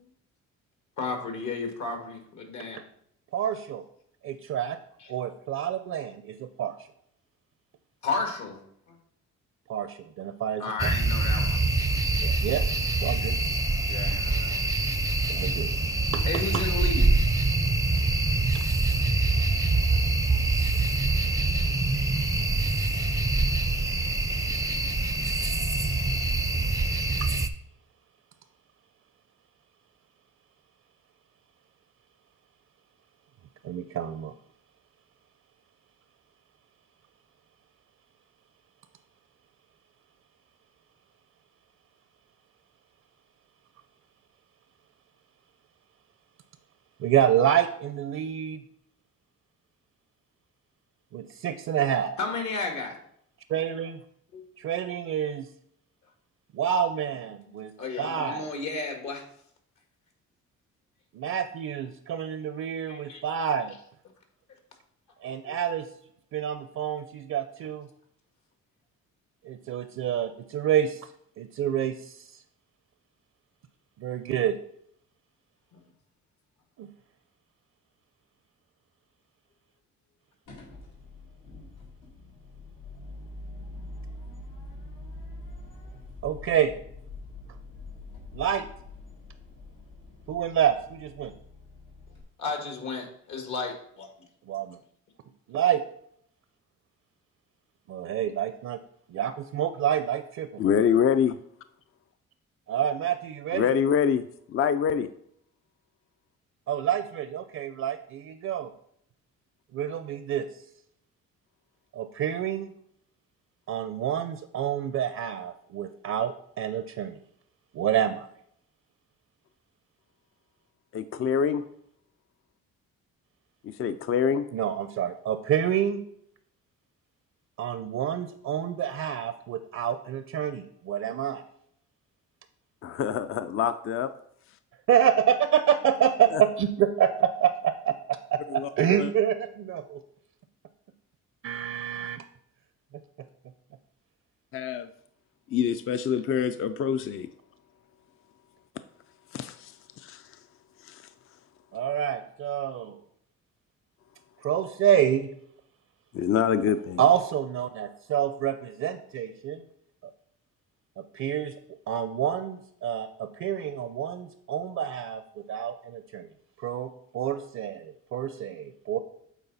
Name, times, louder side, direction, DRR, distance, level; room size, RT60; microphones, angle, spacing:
voice 1, 1.0-2.8 5.0-5.1 8.0-8.6 10.6-11.6 13.9-14.7 16.2-17.1 19.9-20.4 52.2-53.0 54.3-54.4 57.4-59.2 62.9-63.2 65.2-65.5 75.7-75.8 92.4-94.1, left 4 dB, 70° left, 4 dB, 1.7 m, -33 dB
voice 2, 3.3-3.8 4.2-4.8 5.1-6.7 9.7-10.9 12.2-12.6 13.0-13.4 15.3-15.7 16.1-16.2 16.5-16.6 18.5-18.6 33.6-34.3 47.0-48.6 51.1-52.2 53.5-54.0 54.6-55.5 56.5-57.7 58.0-58.5 61.1-63.7 65.2-65.9 66.3-67.9 69.4-71.0 71.4-72.2 74.0-74.6 76.8-76.9 86.2-86.7 88.3-88.7 90.3-91.3 94.5-94.8 95.5-95.8 97.9-98.8 99.1-100.5 102.7-103.7 106.7-108.7 109.7-110.5 111.9-112.7 113.7-117.2 117.7-118.3 124.5-126.0 127.6-131.4 134.9-140.0 141.4-142.2 151.7-153.0 154.4-155.3 157.0-159.6 161.1-161.6 161.9-165.2 165.5-166.3 166.6-166.9 167.1-169.0, right 9 dB, 65° right, 10 dB, 0.6 m, -27 dB
sound 1, 10.8-27.5, right 2 dB, 10° right, 0.4 m, -25 dB
sound 2, 80.5-92.2, left 2 dB, 90° left, 2.6 m, -44 dB
voice 3, 100.6-101.4 103.5-105.1 120.9-121.6 123.6-124.5 132.8-134.1 136.3-136.4 138.5-138.7 139.0-139.1 144.5-144.9 145.5-147.3 149.3-150.4 150.8-151.1 156.1-157.0, left 8 dB, 45° left, 12 dB, 0.4 m, -26 dB
8.2 x 4.0 x 4.0 m, 0.69 s
cardioid pair, 90°, 30 cm